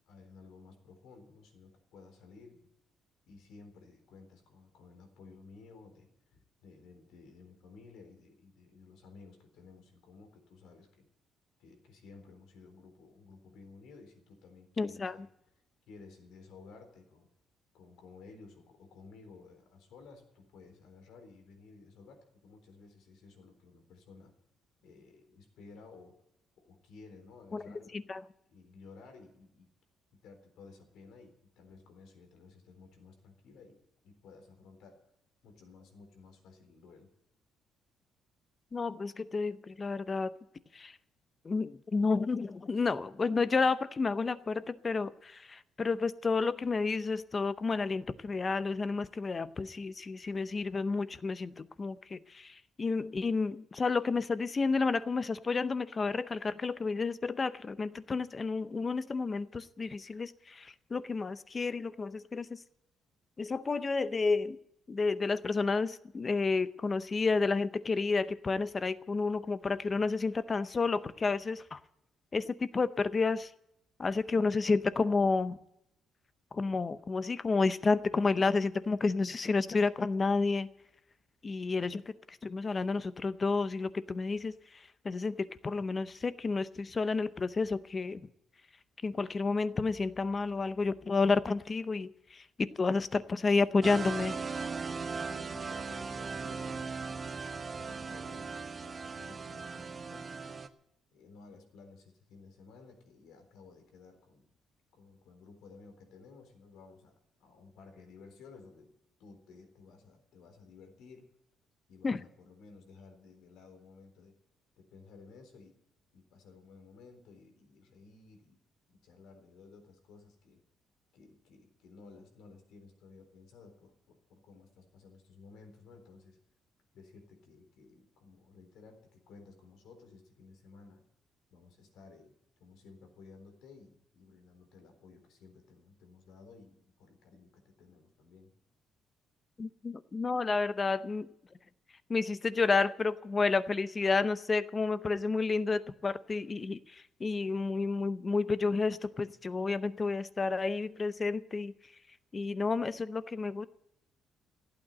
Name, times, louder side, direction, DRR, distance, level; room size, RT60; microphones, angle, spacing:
voice 1, 0.1-2.7 3.3-11.1 11.6-15.3 15.9-17.3 17.7-24.3 24.8-26.2 26.6-28.0 28.5-29.7 30.1-35.0 35.4-37.1 95.3-97.0 97.5-100.6 101.1-104.5 104.9-107.1 107.4-108.9 109.2-111.3 111.9-114.4 114.8-115.8 116.1-118.6 118.9-120.6 121.1-126.4 126.9-131.0 131.5-132.3 132.6-138.5, left 4 dB, 80° left, 5 dB, 4.0 m, -55 dB
voice 2, 14.8-15.2 27.5-28.2 38.7-40.3 40.7-41.0 41.4-62.6 63.4-64.6 64.9-71.8 72.3-73.5 74.0-75.6 76.5-80.7 81.4-88.2 89.0-94.4 112.0-112.2 139.6-141.3 142.1-151.7 152.3-153.7, left 4 dB, 25° left, 15 dB, 0.6 m, -31 dB
sound 1, 93.8-100.7, right 4 dB, 25° right, 0.8 m, -38 dB
15.5 x 8.9 x 9.0 m, 0.81 s
cardioid pair, 160°, 0 cm